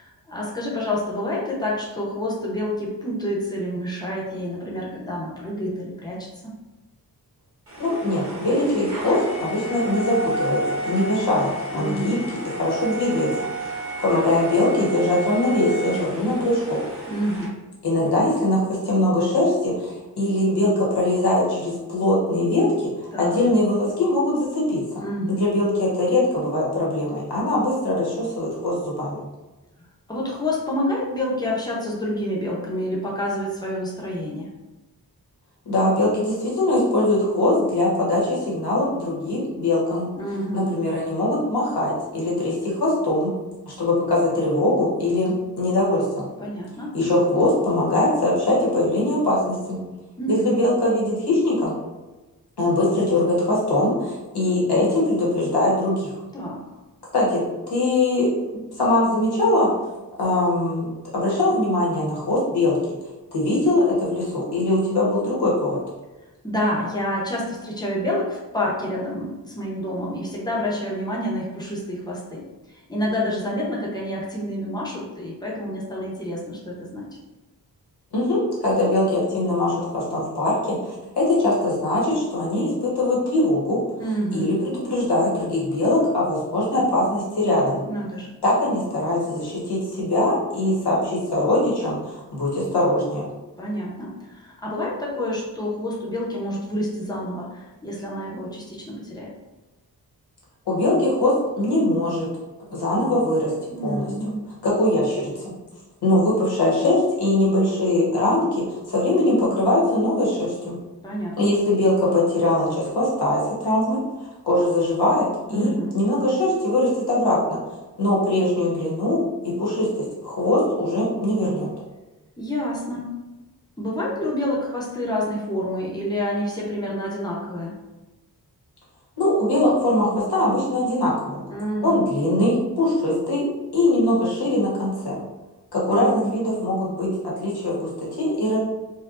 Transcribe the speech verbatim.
А скажи, пожалуйста, бывает ли так, что хвост у белки путается или мешает ей, например, когда она прыгает или прячется? Ну, нет, беличий хвост обычно не запутывается и не мешает. Он гибкий и хорошо двигается, помогая белке держать равновесие во время прыжков. Мгм. Иногда, если на хвосте много шерсти или белка пролезает через плотные ветки, Так. отдельные волоски могут зацепиться. Но Мгм. для белки это редко бывает проблемой. Она быстро расчесывает хвост зубами. А вот хвост помогает белке общаться с другими белками или показывает свое настроение? Да, белки действительно используют хвост для подачи сигналов другим белкам. Мгм. Например, они могут махать или трясти хвостом, чтобы показать тревогу или недовольство. Понятно. Еще хвост помогает сообщать о появлении опасности. Если Мгм. белка видит хищника, она быстро дергает хвостом и этим предупреждает других. Так. Кстати, ты сама замечала, ам, обращала внимание на хвост белки? Ты видела это в лесу или у тебя был другой повод? Да, я часто встречаю белок в парке рядом с моим домом и всегда обращаю внимание на их пушистые хвосты. Иногда даже заметно, как они активно ими машут, и поэтому мне стало интересно, что это значит. Мгм. Когда белки активно машут хвостом в парке, это часто значит, что они испытывают тревогу Мгм. или предупреждают других белок о возможной опасности рядом. Надо же. Так они стараются защитить себя и сообщить сородичам, будь осторожнее. Понятно. А бывает такое, что хвост у белки может вырасти заново, если она его частично потеряет? У белки хвост не может заново вырасти полностью, Мгм. как у ящерицы. Но выпавшая шерсть и небольшие ранки со временем покрываются новой шерстью. И Понятно. если белка потеряла часть хвоста из-за травмы, кожа заживает и Мгм. немного шерсти вырастет обратно, но прежнюю длину и пушистость хвост уже не вернет. Ясно. Бывают ли у белок хвосты разной формы или они все примерно одинаковые? Ну, у белок форма хвоста обычно одинаковая. Он Мгм. длинный, пушистый и немного шире на конце. Как у разных видов могут быть отличия в густоте и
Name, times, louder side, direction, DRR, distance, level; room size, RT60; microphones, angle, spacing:
voice 1, 0.0-6.5 11.7-12.2 17.1-17.6 23.1-23.5 25.0-25.4 30.1-34.5 40.2-40.7 46.4-46.9 50.2-50.5 56.3-56.6 66.4-72.4 72.9-77.1 84.0-84.5 87.8-88.3 93.6-99.3 103.7-104.4 111.0-111.5 115.5-116.0 122.4-123.1 123.8-127.8 131.5-132.0 135.9-136.2, left 1 dB, 10° left, -4 dB, 0.8 m, -28 dB
sound 1, 7.7-17.4, right 1 dB, 35° right, 1.5 m, -32 dB
voice 2, 7.8-12.2 12.4-13.3 14.0-16.8 17.8-22.9 23.2-25.0 25.3-29.2 35.6-40.1 40.5-43.3 43.7-46.3 46.9-49.8 50.3-51.7 52.6-56.1 57.1-59.7 60.2-60.9 61.1-62.8 63.3-65.8 78.1-80.8 81.2-83.8 84.3-87.8 88.4-93.3 100.7-102.3 102.7-104.1 104.6-105.5 106.0-110.8 111.4-114.0 114.4-117.6 118.0-121.7 129.2-131.4 131.8-135.2 135.7-138.6, left 1 dB, 80° left, -5 dB, 1.3 m, -22 dB
4.4 x 2.3 x 2.5 m, 1.1 s
wide cardioid pair, 135°, 38 cm